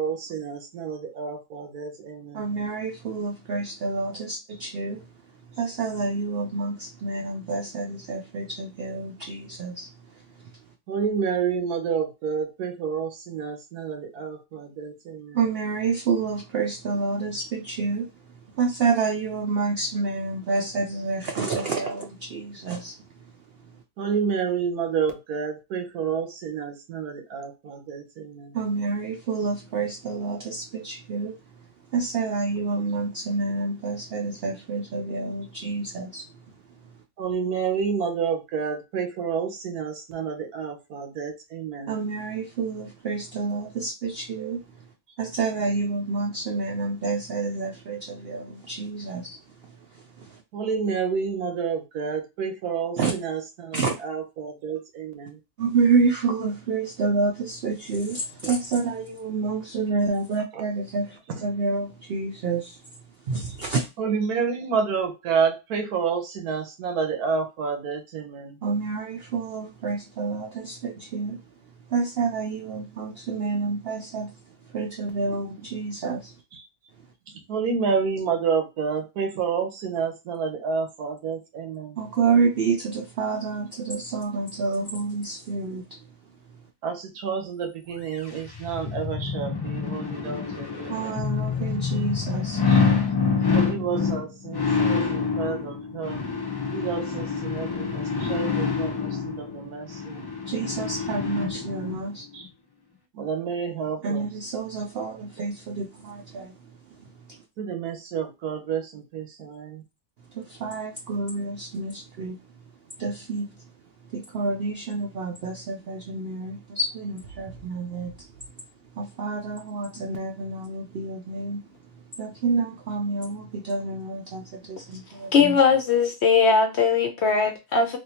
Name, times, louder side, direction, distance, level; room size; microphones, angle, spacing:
voice 1, 0.0-2.5 10.9-15.4 24.0-28.6 37.2-42.0 50.5-55.4 60.5-60.7 61.3-61.4 64.0-68.6 75.3-75.4 76.5-76.7 77.3-82.0 86.8-91.2 92.7-92.8 93.5-96.2 96.7-100.2 102.3-102.5 103.1-104.5 107.6-109.8, right 6 dB, 90° right, 1.4 m, -29 dB
voice 2, 2.3-5.0 5.6-9.9 15.3-18.1 18.6-22.9 28.5-31.3 31.9-36.2 41.9-44.6 45.2-49.4 53.0-53.1 53.7-53.9 55.6-61.1 61.4-62.7 63.3-63.9 68.6-71.4 71.9-74.3 74.7-76.2 82.0-85.8 90.9-92.6 100.5-102.2 104.0-106.5 110.4-112.4 113.0-113.5 114.1-118.1 119.0-121.6 122.2-125.6, right 4 dB, 70° right, 0.5 m, -28 dB
sound 1, 88.1-102.0 102.5-102.6, left 5 dB, 35° left, 0.4 m, -27 dB
voice 3, 125.3-128.0, left 5 dB, 60° left, 0.7 m, -20 dB
3.3 x 2.6 x 2.8 m
omnidirectional pair, 1.6 m